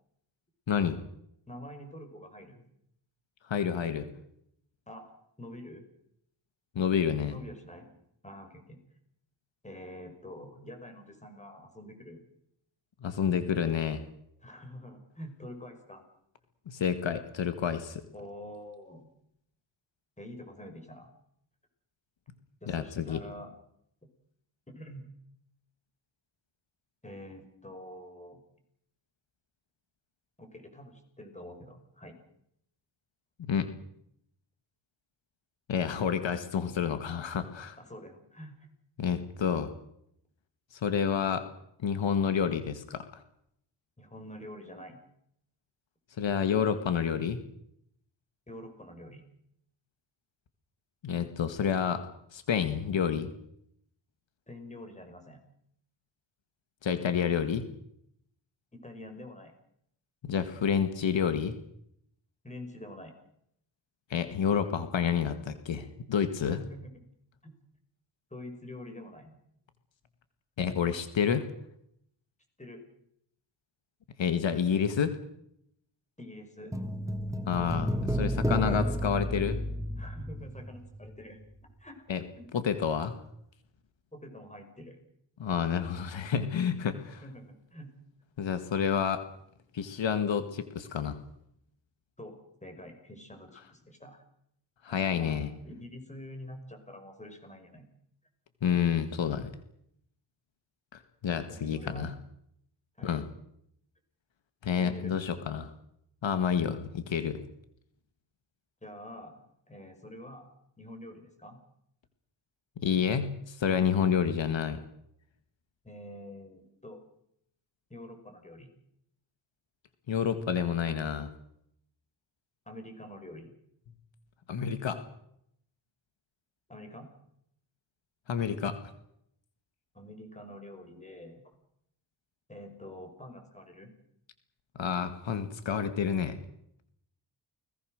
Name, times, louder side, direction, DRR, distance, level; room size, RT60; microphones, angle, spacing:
voice 1, 0.7-1.0 3.5-4.1 6.8-7.4 13.0-14.0 16.7-18.0 22.7-23.2 33.4-33.7 35.7-37.8 39.0-39.7 40.7-41.5 41.8-43.0 46.2-47.4 51.0-53.3 56.8-57.7 60.2-61.5 64.1-66.6 70.6-71.5 74.2-75.2 77.5-79.6 82.1-82.2 82.5-83.2 85.4-87.2 88.4-89.2 89.7-91.2 94.8-95.5 98.6-99.5 100.9-102.1 103.0-103.3 104.6-105.7 106.2-107.4 112.8-114.8 120.1-121.3 124.5-125.0 128.3-128.8 134.8-136.4, left 7 dB, 80° left, 9 dB, 1.9 m, -29 dB
voice 2, 1.5-2.6 4.9-5.1 5.4-5.9 7.3-7.9 8.2-8.8 9.6-12.2 14.4-16.0 18.1-19.1 20.2-21.1 22.6-23.5 24.7-25.1 27.0-28.4 30.4-32.1 37.8-38.5 44.0-45.0 48.5-49.2 54.5-55.4 58.7-59.5 62.4-63.1 66.4-66.9 67.4-67.5 68.3-69.4 72.6-72.8 76.2-76.7 80.0-81.4 81.8-82.0 82.4-82.5 84.1-85.0 87.2-87.9 92.2-94.2 94.9-97.9 101.5-102.1 103.0-103.2 104.8-105.2 108.8-111.6 115.8-117.0 117.9-118.7 122.7-123.5 126.7-127.1 129.9-131.5 132.5-133.9, left 1 dB, 15° left, 6 dB, 5.6 m, -46 dB
sound 1, 76.7-81.2 81.4-81.5, equal, 5° right, 1.5 m, -31 dB
30.0 x 19.5 x 6.5 m, 0.75 s
wide cardioid pair, 115°, 45 cm